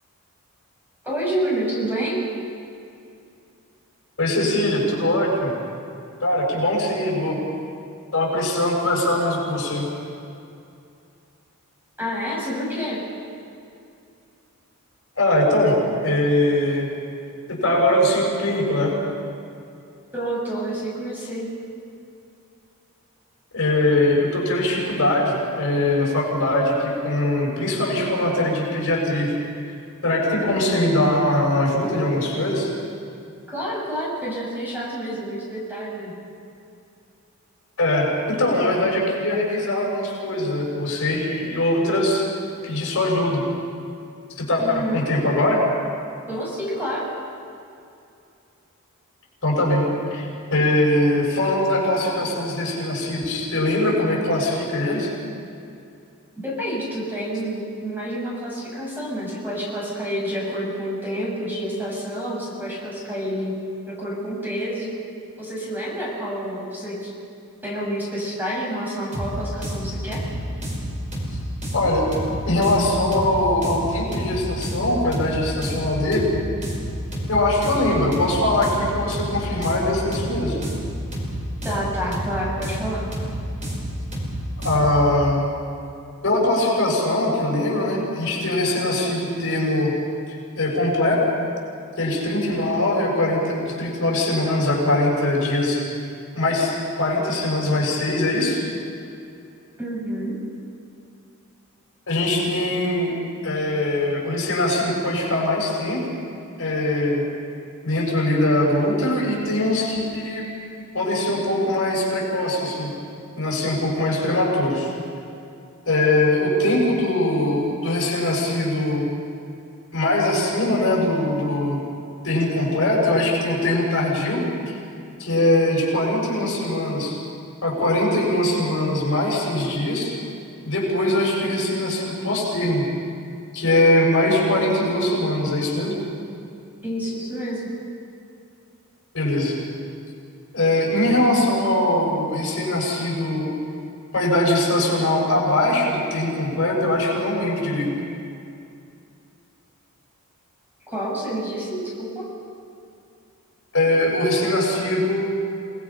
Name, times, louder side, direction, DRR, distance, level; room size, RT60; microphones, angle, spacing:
voice 1, 1.0-2.2 12.0-13.0 20.1-21.5 33.5-36.1 44.6-45.0 46.3-47.0 56.4-63.5 63.9-64.9 65.4-67.1 67.6-70.2 81.6-83.1 99.8-100.3 136.8-137.7 150.9-152.3, equal, 10° right, -5 dB, 6.5 m, -28 dB
voice 2, 4.2-5.5 6.2-7.4 8.1-9.8 15.2-15.7 16.0-16.9 17.6-18.9 23.5-29.3 30.0-32.7 37.8-42.3 42.6-43.4 44.4-45.6 49.4-49.8 50.1-55.1 71.7-72.1 72.4-76.2 77.3-80.6 84.6-85.4 86.2-89.9 90.6-91.2 92.0-95.8 96.3-98.7 102.1-103.1 103.4-106.0 106.6-107.2 107.8-110.4 110.9-112.9 113.3-114.9 115.9-119.1 119.9-121.8 122.2-124.8 125.2-127.2 127.6-130.1 130.6-132.8 133.5-135.9 139.1-139.6 140.5-143.5 144.1-147.9 153.7-155.3, left 1 dB, 60° left, -3 dB, 6.6 m, -21 dB
sound 1, 69.1-85.0, equal, 30° right, 5.1 m, -29 dB
29.0 x 20.0 x 5.7 m, 2.6 s
head